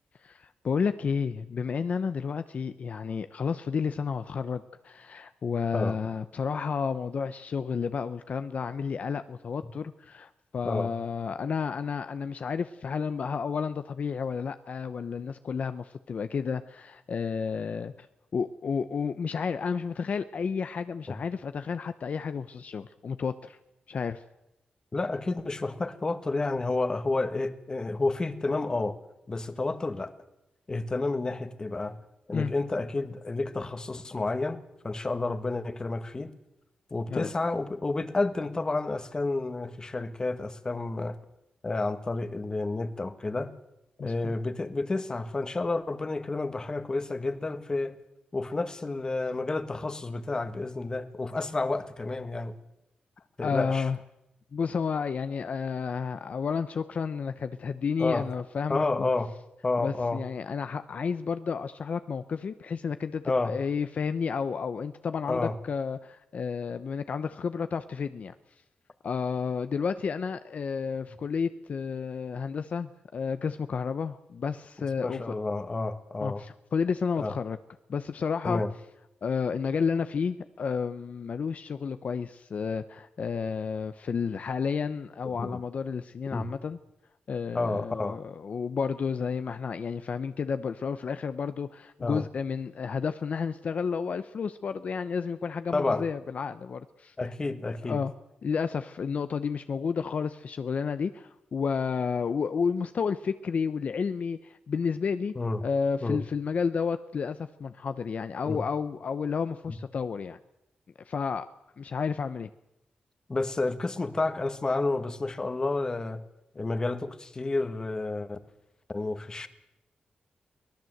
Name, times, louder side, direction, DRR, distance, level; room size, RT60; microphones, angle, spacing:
voice 1, 0.2-18.1 18.3-23.6 23.9-24.2 32.3-32.5 37.1-37.3 44.0-44.3 53.4-54.0 54.5-59.1 59.8-68.3 69.0-75.2 76.2-77.6 77.9-78.6 79.2-86.8 87.3-97.1 97.6-98.1 98.4-105.3 105.6-110.4 111.1-111.5 111.8-112.5, left 6 dB, 55° left, 11 dB, 0.8 m, -31 dB
voice 2, 10.6-11.0 21.1-21.2 24.9-29.0 29.3-30.1 30.7-32.0 32.3-36.3 36.9-41.2 41.6-43.5 44.0-48.0 48.3-52.5 53.4-53.9 58.0-58.3 58.7-59.3 59.6-60.2 63.2-63.5 65.3-65.6 75.0-76.4 77.2-77.3 78.4-78.7 85.4-85.6 86.3-86.5 87.5-88.2 92.0-92.2 95.7-96.1 97.2-98.0 105.3-105.6 106.0-106.2 108.4-108.6 109.7-109.8 113.3-116.2 116.5-118.4 118.9-119.5, left 3 dB, 25° left, 11 dB, 1.5 m, -30 dB
23.5 x 18.0 x 7.9 m, 0.90 s
wide cardioid pair, 140°, 3 cm